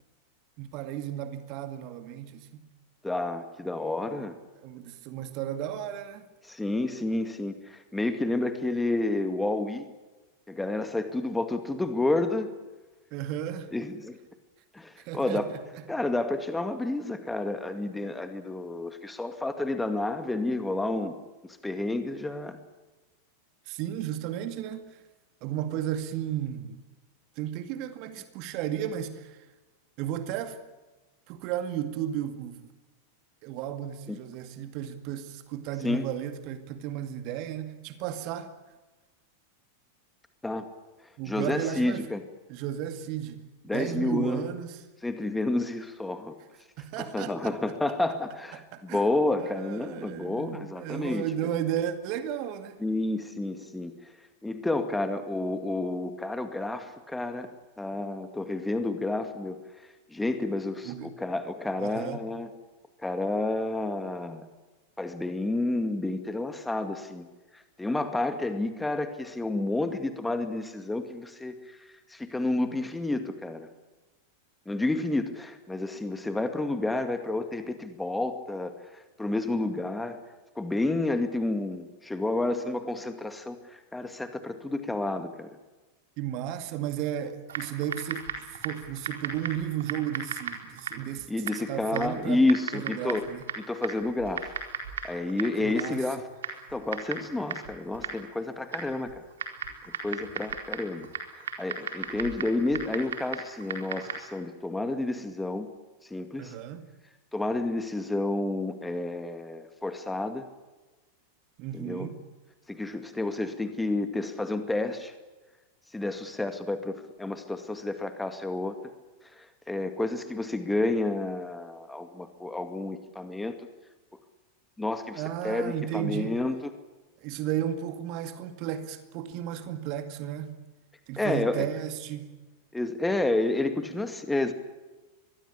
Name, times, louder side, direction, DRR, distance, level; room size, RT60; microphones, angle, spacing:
voice 1, 0.6-2.7 4.1-4.3 4.6-6.3 13.1-13.7 15.1-15.8 23.7-25.0 25.4-26.8 27.4-29.4 30.0-30.6 31.3-32.6 33.4-38.5 41.2-42.0 42.5-43.4 43.7-44.8 46.8-47.5 48.5-49.0 49.4-52.8 60.8-61.1 61.8-62.2 86.2-91.3 91.6-92.4 92.7-93.4 95.6-96.0 106.4-106.9 111.6-112.2 125.2-126.3 127.2-130.6 131.1-132.3, right 10 dB, 40° right, 9 dB, 2.2 m, -34 dB
voice 2, 3.0-4.4 6.4-9.9 10.5-12.5 13.7-14.2 14.7-15.5 15.9-21.1 21.4-22.6 34.1-34.2 35.8-36.1 40.4-40.7 41.2-42.2 43.7-44.5 45.0-46.3 47.0-51.3 52.8-54.0 54.4-57.5 57.8-59.6 60.1-62.5 63.0-64.5 65.0-67.2 67.5-71.8 72.1-73.7 74.7-80.2 80.6-85.5 91.3-93.2 93.6-94.5 95.0-99.1 100.0-105.7 106.0-106.5 107.3-110.5 111.7-112.1 112.7-115.1 115.9-118.9 119.3-123.6 124.8-126.6 131.2-131.7 132.7-134.5, left 2 dB, 5° left, 8 dB, 2.1 m, -30 dB
Typing, 87.5-104.4, right 6 dB, 65° right, 4.4 m, -38 dB
24.5 x 21.5 x 8.6 m, 1.2 s
figure-of-eight pair, 90°, 0 cm